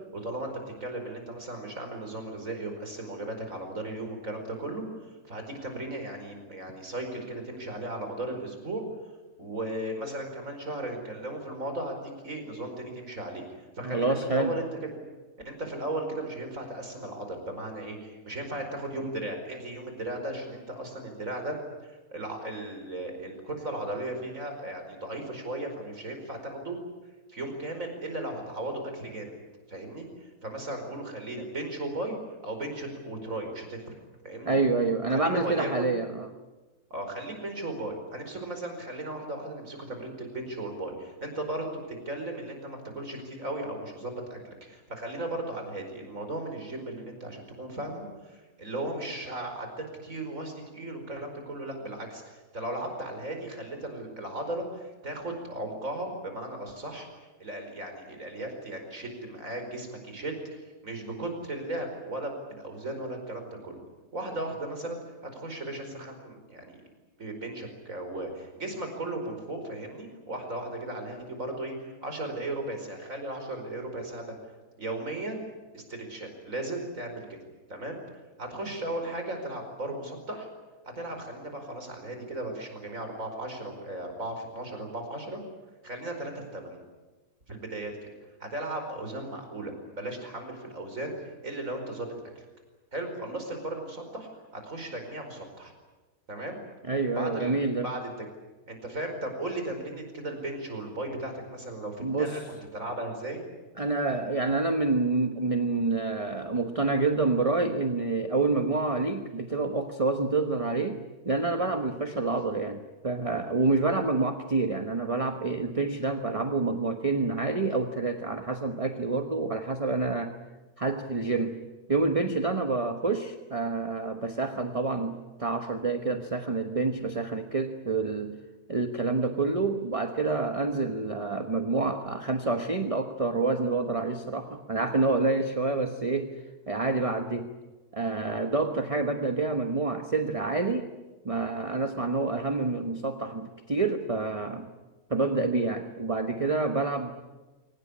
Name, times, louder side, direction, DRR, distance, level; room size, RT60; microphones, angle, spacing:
voice 1, 0.1-0.5 0.8-8.8 9.4-14.7 15.5-21.6 21.8-26.8 27.3-29.4 29.7-32.2 32.4-33.9 34.2-34.6 35.1-35.9 36.9-41.7 42.1-49.7 50.0-63.8 64.1-65.0 65.3-66.8 67.2-74.5 74.8-75.4 75.7-77.4 77.7-78.0 78.4-80.5 81.0-85.4 85.8-86.8 87.5-88.1 88.4-92.5 92.9-95.7 96.3-96.6 97.2-97.6 97.8-98.0 98.7-102.4 102.7-103.4, right 1 dB, 65° right, 4 dB, 5.4 m, -36 dB
voice 2, 13.8-14.6 34.4-36.3 96.9-97.9 102.0-102.4 103.8-120.3 120.8-121.6 121.9-128.4 128.7-136.3 136.7-137.5 137.9-140.9 141.2-144.7 145.1-147.1, right 3 dB, 25° right, 6 dB, 1.2 m, -28 dB
23.5 x 19.0 x 9.8 m, 1.2 s
omnidirectional pair, 1.5 m